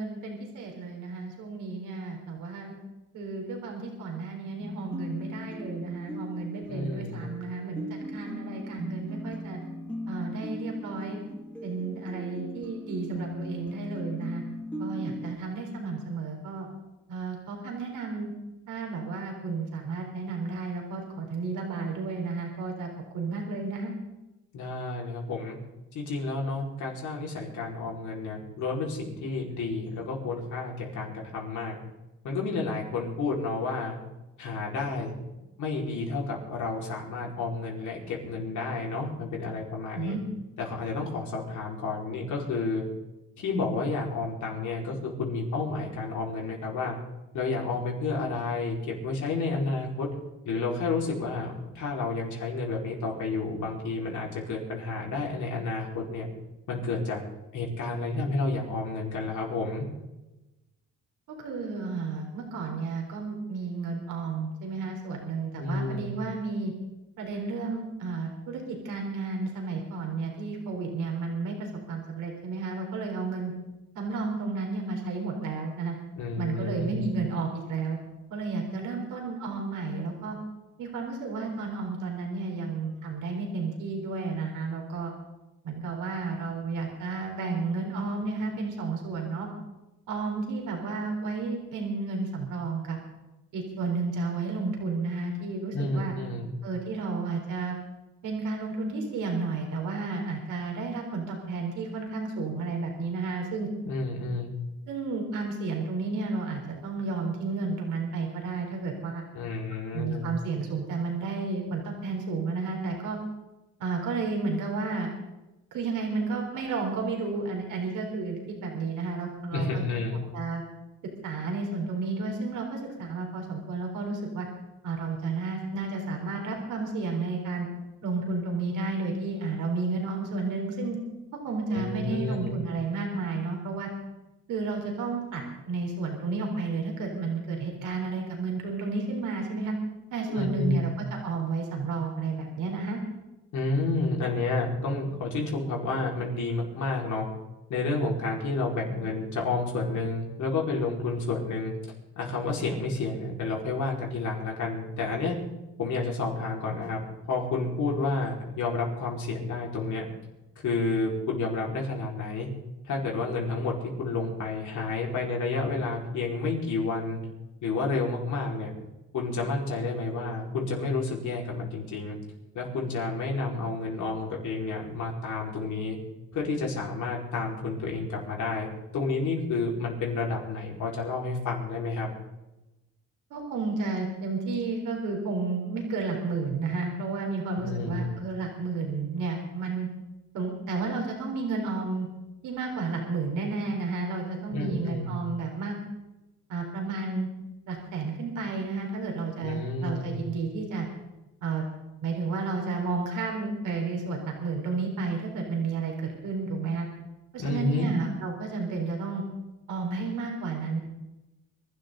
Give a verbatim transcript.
มันเป็นพิเศษเลยนะคะช่วงนี้เนี่ยแต่ว่าคือด้วยความที่ก่อนหน้านี้เนี่ยออมเงินไม่ได้เลยนะคะออมเงินไม่เป็นด้วยซ้ำนะคะเหมือนจัดการอะไรการเงินไม่ค่อยจะเอ่อได้เรียบร้อยเป็นอะไรที่ดีสำหรับตัวเองได้เลยนะคะก็อยากจะทำได้สม่ำเสมอก็เอ่อขอคำแนะนำถ้าแบบว่าคุณสามารถแนะนำได้แล้วก็ขอทางนี้ระบายด้วยนะคะก็จะขอบคุณมากเลยนะได้เลยครับผมจริงๆแล้วเนาะการสร้างนิสัยการออมเงินเนี่ยล้วนเป็นสิ่งที่ดีแล้วก็ควรค่าแก่การกระทำมากมันก็มีหลายๆคนพูดเนาะว่าหาได้ไม่ดีเท่ากับเราสามารถออมเงินและเก็บเงินได้เนาะมันเป็นอะไรประมาณนี้อือฮึแต่ขออาจจะต้องขอสอบถามก่อนนี่ก็คือที่บอกว่าอยากออมตังค์เนี่ยก็คือคุณมีเป้าหมายการออมเงินไหมครับว่าเราอยากออมไปเพื่ออะไรเก็บไว้ใช้ในอนาคตหรือเราแค่รู้สึกว่าถ้าเรายังใช้เงินแบบนี้ต่อไปอยู่บางทีมันอาจจะเกิดปัญหาได้ในอนาคตเนี่ยมันเกิดจากเหตุการณ์อะไรที่ทำให้เราอยากออมเงินกันล่ะครับผมก็คืออ่าเมื่อก่อนเนี่ยก็มีเงินออมใช่ไหมคะส่วนหนึ่งแต่อืว่าพอดีว่ามมีประเด็นเรื่องอ่าธุรกิจการงานสมัยก่อนเนี่ยที่โควิดเนี่ยมันไม่ประสบความสำเร็จใช่ไหมคะเราก็เลยเอาเงินสำรองตรงนั้นเนี่ยมาใช้หมดแล้วนะคะอืมันก็เลยไม่มีมเงินออมอีกแล้วก็เลยอยากจะเริ่มต้นออมใหม่แล้วก็มีความรู้สึกว่าตอนออมตอนนั้นเนี่ยยังทำได้ไม่เต็มที่ด้วยอะนะคะแล้วก็เหมือนกับว่าเราอยากจะแบ่งเงินออมเนี่ยนะคะเป็นสองส่วนเนาะ ออมที่แบบว่าไว้เป็นเงินสำรองกับอีกส่วนหนึ่งจะเอาไว้ลงทุนนะคะที่รู้อืสึกว่ามเออที่เราอาจจะเป็นการลงทุนที่เสี่ยงหน่อยแต่ว่าอาจจะได้รับผลตอบแทนที่ค่อนข้างสูงอะไรแบบนี้นะคะซึ่ง อืมอืมซึ่งความเสี่ยงตรงนี้เนี่ยเราอาจจะต้องยอมทิ้งเงินตรงนั้นไปก็ได้ถ้าเกิดว่าอืมันมีความมเสี่ยงสูงแต่มันได้ผลตอบแทนสูงอะนะคะแต่ก็อ่าก็เลยเหมือนกับว่าคือยังไงมันก็ไม่ลองก็ไม่รู้อันอันนี้ก็คือคิดแบบนี้นะคะแล้วอืเราก็อยากจะมศึกษาในส่วนตรงนี้ด้วยซึ่งเราก็ศึกษามาพอสมควรแล้วก็รู้สึกว่าอ่าเราจะน่าน่าจะสามารถรับความเสี่ยงในการลงทุนตรงนี้ได้โดยที่อ่าเรามีเงินออมส่วนหนึ่งซึ่งก็คงอืจะไม่ได้ลงทุนอะมไรมากมายเนาะเพราะว่า คือเราจะต้องตัดในส่วนตรงนี้ออกไปเลยถ้าเกิดมันเกิดเหตุการณ์อะไรกับเงินทุนตรงนี้ขึ้นมาใช่ไหมคะแต่อืส่วนหนึ่งเนี่ยเราก็ม จะออมไว้สำรองอะไรแบบเนี้ยนะคะอืมอันเนี้ยต้องขอชื่นชมครับว่ามันดีมากๆเนาะในเรื่องของการที่เราแบ่งเงินจะออมส่วนหนึ่งแล้วก็ไปลงทุนส่วนหนึ่งอ่าคำว่าเสี่ยงไม่เสี่ยงเนี่ยเดี๋ยวเราค่อยว่ากันทีหลังแล้วกันแต่อันเนี้ยผมอยากจะสอบถามก่อนนะครับพอคุณพูดว่ายอมรับความเสี่ยงได้ตรงเนี้ยคือคุณยอมรับได้ขนาดไหนถ้าเกิดว่าเงินทั้งหมดที่คุณลงไปหายไปในระยะเวลาเพียงไม่กี่วันหรือว่าเร็วมากๆเนี่ยคุณจะมั่นใจได้ไหมว่าคุณจะไม่รู้สึกแย่กับมันจริงๆ แล้วคุณจะไม่นำเอาเงินออมของตัวเองเนี่ยมาตามตรงนี้เพื่อที่จะสามารถตามทุนตัวเองกลับมาได้ตรงนี้นี่คือมันเป็นระดับไหนพอจะเล่าให้ฟังได้ไหมครับก็คงจะเต็มที่ก็คือคงไม่เกินหลักหมื่นนะคะเพราะว่ามีความอืรู้สึกว่ามเออหลักหมื่นเนี่ยมันสมแต่ว่าเราจะต้องมีเงินออมที่มากกว่าหลักหมื่นแน่ๆนะคะเราจะต้องอืมีเงินออมมแบบมากอ่าประมาณหลักแสนขึ้นไปนะคะถ้าเกิดเราจะอืเราจะยินมดีที่จะเอ่อ หมายถึงว่าเราจะมองข้ามไปในส่วนหลักหมื่นตรงนี้ไปถ้าเกิดมันมีอะไรเกิดขึ้นถูกไหมคะเพราะอืฉะนั้นเนี่ยมเราก็จำเป็นจะต้องออมให้มากกว่านั้น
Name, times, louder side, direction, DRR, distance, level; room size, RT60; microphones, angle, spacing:
voice 1, 0.0-2.8 3.1-9.6 10.1-11.2 11.6-14.4 14.8-16.7 17.1-18.3 18.7-22.9 23.1-23.9 39.9-40.2 61.3-66.7 67.2-73.5 73.9-76.0 76.4-78.0 78.3-80.4 80.8-85.1 85.6-89.5 90.1-93.0 93.5-96.1 96.6-97.8 98.2-103.7 104.9-109.2 109.9-113.2 113.8-115.1 115.7-119.8 120.3-120.6 121.2-124.5 124.8-127.7 128.0-131.0 131.4-133.9 134.5-139.7 140.1-143.0 183.3-189.9 190.3-192.1 192.4-195.8 196.5-197.3 197.7-200.9 201.4-201.7 202.0-205.9 206.2-206.9 207.3-209.2 209.7-210.8, right 4 dB, 90° right, 0 dB, 4.0 m, -32 dB
sound 1, 4.6-15.4, equal, 5° left, 2.1 m, -38 dB
voice 2, 6.7-7.2 24.5-25.6 25.9-31.8 32.2-34.0 34.4-35.1 35.6-40.1 40.6-42.8 43.4-47.0 47.3-50.1 50.4-56.3 56.7-57.2 57.5-59.9 65.6-66.1 76.2-77.0 95.7-96.5 103.8-104.5 109.3-110.3 119.3-120.2 131.7-132.5 140.3-140.8 143.5-147.3 147.7-151.7 152.1-155.4 155.8-157.0 157.3-160.0 160.6-162.5 162.8-167.2 167.6-168.7 169.1-172.2 172.5-176.0 176.3-182.1 187.6-188.1 194.5-195.1 199.4-200.3 207.4-207.9, left 3 dB, 75° left, -2 dB, 5.1 m, -30 dB
25.0 x 12.5 x 4.0 m, 1.0 s
cardioid pair, 90°, 30 cm